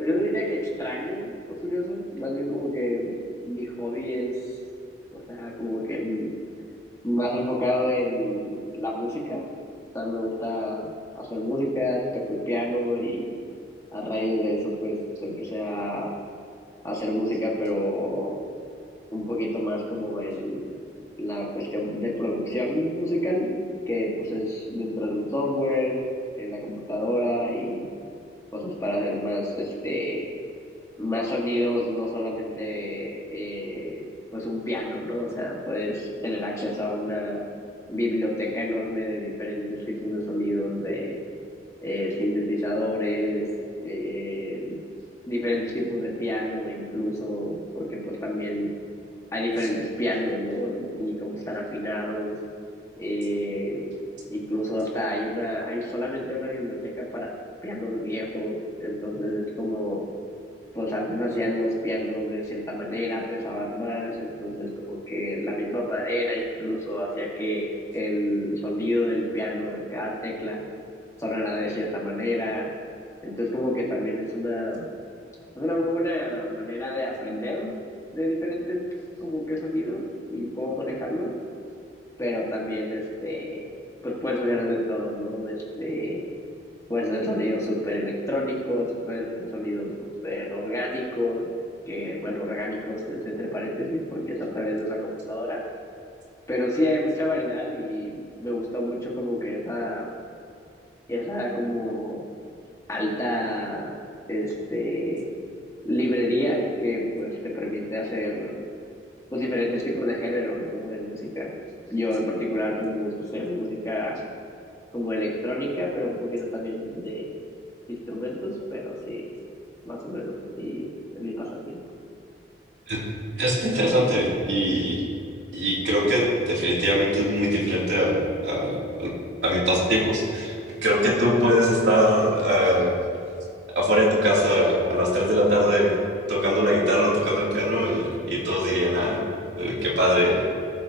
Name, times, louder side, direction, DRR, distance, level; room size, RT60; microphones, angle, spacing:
voice 1, 0.0-1.4 1.6-3.1 3.4-4.5 5.1-6.3 7.0-9.4 9.9-13.3 13.9-16.1 16.8-18.4 19.1-20.7 21.2-23.5 23.9-26.0 26.4-27.9 28.5-30.3 31.0-34.0 34.3-37.4 37.9-41.2 41.8-43.5 43.8-44.8 45.3-48.7 49.3-52.4 53.0-53.8 54.3-57.3 57.6-60.0 60.7-67.6 67.9-70.6 71.2-72.7 73.2-74.9 75.5-77.7 78.1-78.8 79.2-81.3 82.2-83.7 84.0-86.2 86.9-91.5 91.9-95.6 96.5-100.1 101.1-102.2 102.9-104.0 104.3-105.2 105.8-108.6 109.3-111.5 111.9-114.2 114.9-117.3 117.9-119.3 119.8-121.8, left 1 dB, 15° left, -3 dB, 1.6 m, -28 dB
voice 2, 123.4-125.0 125.5-129.1 129.4-130.5 130.8-132.9 133.7-135.9 136.3-139.2 139.5-140.5, equal, 85° right, -4 dB, 2.8 m, -22 dB
19.0 x 7.7 x 2.8 m, 2.4 s
head